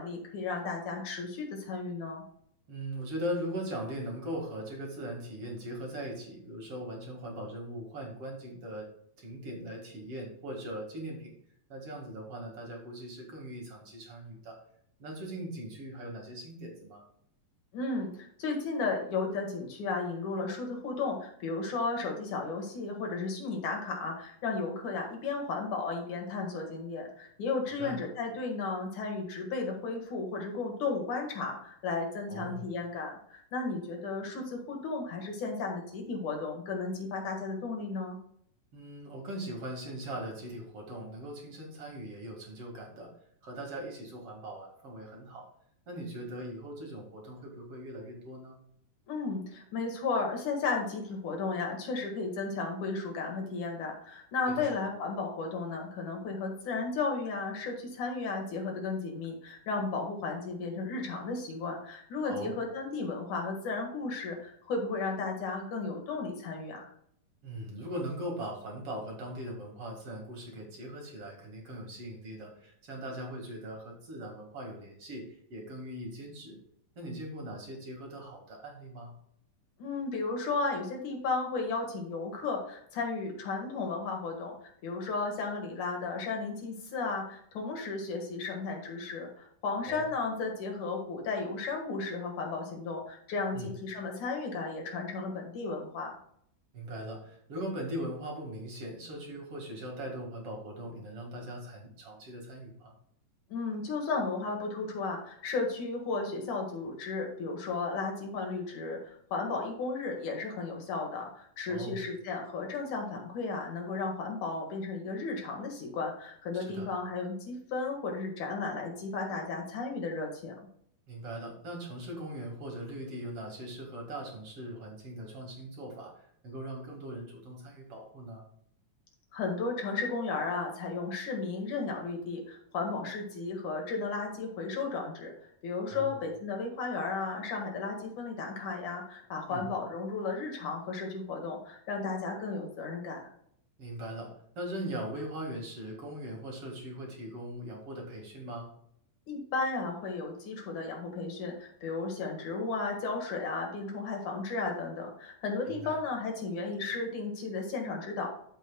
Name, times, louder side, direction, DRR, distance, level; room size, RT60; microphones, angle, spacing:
voice 1, 0.0-2.2 17.7-38.2 49.1-66.9 79.8-84.6 84.8-96.2 103.5-120.5 129.3-135.3 135.6-143.3 149.3-158.3, left 4 dB, 60° left, 1 dB, 3.1 m, -34 dB
voice 2, 2.7-8.9 9.2-11.3 11.7-14.6 15.0-17.0 27.7-28.0 32.3-32.6 38.7-43.1 43.4-45.5 45.9-48.6 54.5-54.7 62.2-62.5 67.4-76.6 77.0-79.1 89.9-90.1 93.5-93.7 96.7-102.9 111.7-112.0 116.5-116.9 121.1-128.4 135.9-136.2 139.5-139.7 143.8-148.7 155.7-156.0, right 1 dB, 45° right, 0 dB, 2.6 m, -40 dB
13.5 x 6.2 x 2.3 m, 0.67 s
omnidirectional pair, 4.1 m